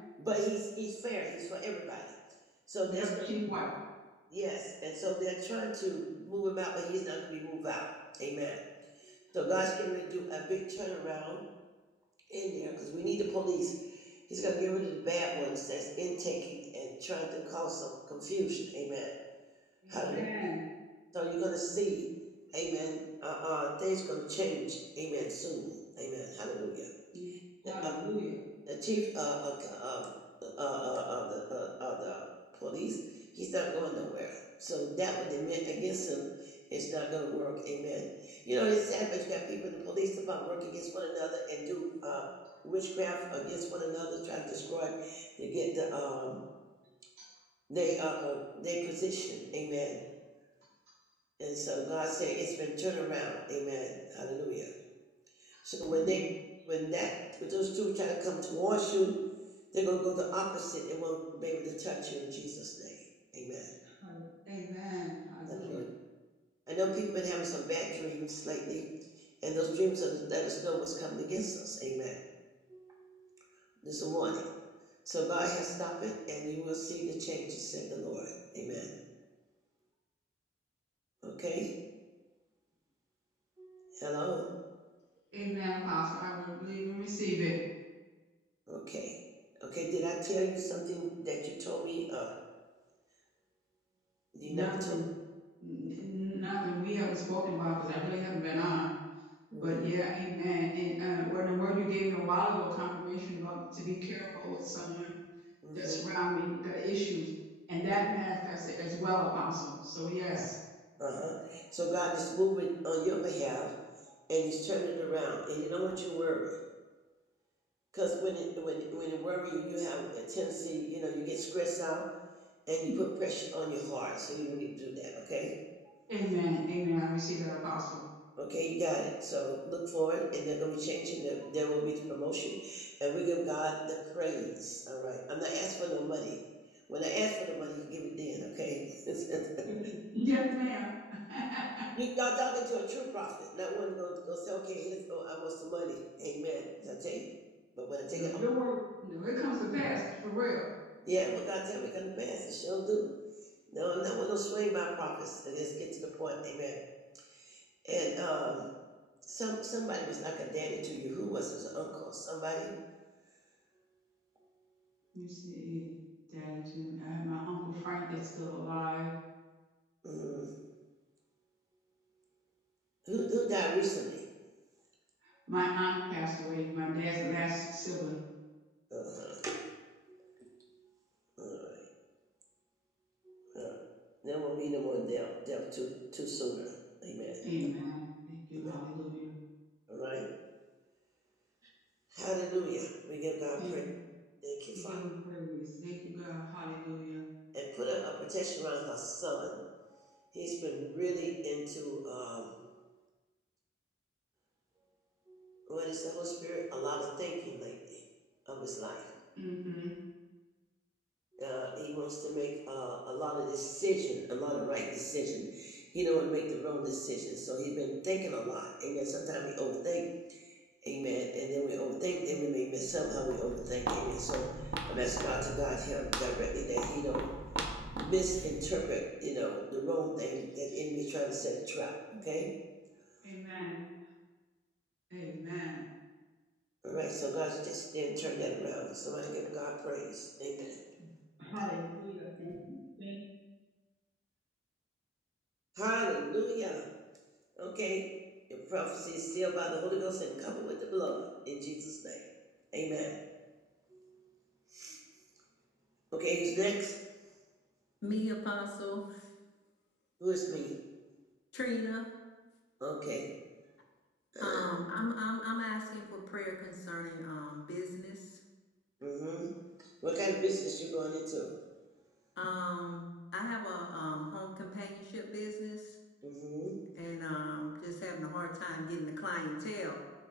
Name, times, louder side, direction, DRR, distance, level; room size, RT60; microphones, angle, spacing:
voice 1, 0.2-2.1 2.7-3.2 4.3-7.9 8.2-8.6 9.0-11.4 12.3-19.1 19.9-20.2 21.1-22.1 22.5-26.9 27.3-27.4 27.6-27.9 28.7-30.1 30.4-32.3 32.5-42.3 42.6-46.4 47.7-50.0 51.4-54.9 55.4-56.2 56.7-57.1 57.4-59.1 59.7-63.0 63.3-63.7 65.5-65.8 66.7-68.8 69.2-72.2 72.7-73.3 73.8-74.5 75.1-78.9 81.2-81.7 83.6-84.5 88.7-89.1 89.6-92.3 94.3-95.0 99.5-99.9 105.6-106.0 111.0-113.7 114.1-116.6 117.9-122.1 122.7-125.5 125.9-126.0 128.4-136.4 136.9-139.7 142.0-147.2 147.8-148.4 151.0-153.1 153.7-156.8 157.1-158.7 159.3-162.7 170.0-170.7 173.0-174.2 178.9-179.6 180.1-180.8 181.4-181.7 183.2-183.8 184.2-186.7 187.0-187.4 188.5-188.8 189.9-190.2 192.1-193.8 194.4-195.0 197.5-199.6 200.3-202.9 205.3-208.0 208.5-209.0 211.3-220.0 220.3-227.3 227.9-232.5 236.8-240.7 245.8-246.8 247.6-248.0 248.5-252.2 252.7-253.1 253.9-254.2 254.7-255.0 256.1-257.0 260.2-260.7 262.8-263.2 264.3-264.6 269.0-269.5 269.8-271.5 276.2-276.7, right 1 dB, 20° right, -1 dB, 0.5 m, -36 dB
voice 2, 2.8-3.7 19.8-20.6 27.1-27.3 27.6-28.3 47.2-47.3 55.5-56.3 63.8-65.9 78.7-78.8 85.3-87.5 94.5-95.1 95.6-98.9 99.6-105.1 105.7-107.3 107.7-110.6 122.8-123.0 126.1-128.0 139.7-141.9 147.1-147.2 148.1-150.7 165.1-165.9 166.3-169.1 175.5-178.1 187.4-189.3 193.6-194.1 194.7-197.2 209.4-209.9 233.2-233.8 235.1-235.8 241.0-241.1 241.4-242.5 243.0-243.1, equal, 85° right, -8 dB, 1.4 m, -36 dB
Walk footsteps, 222.8-229.0, right 2 dB, 65° right, 0.4 m, -40 dB
voice 3, 258.0-259.3 261.5-262.1 264.4-268.4 272.4-276.0 277.0-280.0, left 1 dB, 75° left, 2 dB, 0.7 m, -38 dB
6.2 x 3.2 x 2.4 m, 1.2 s
head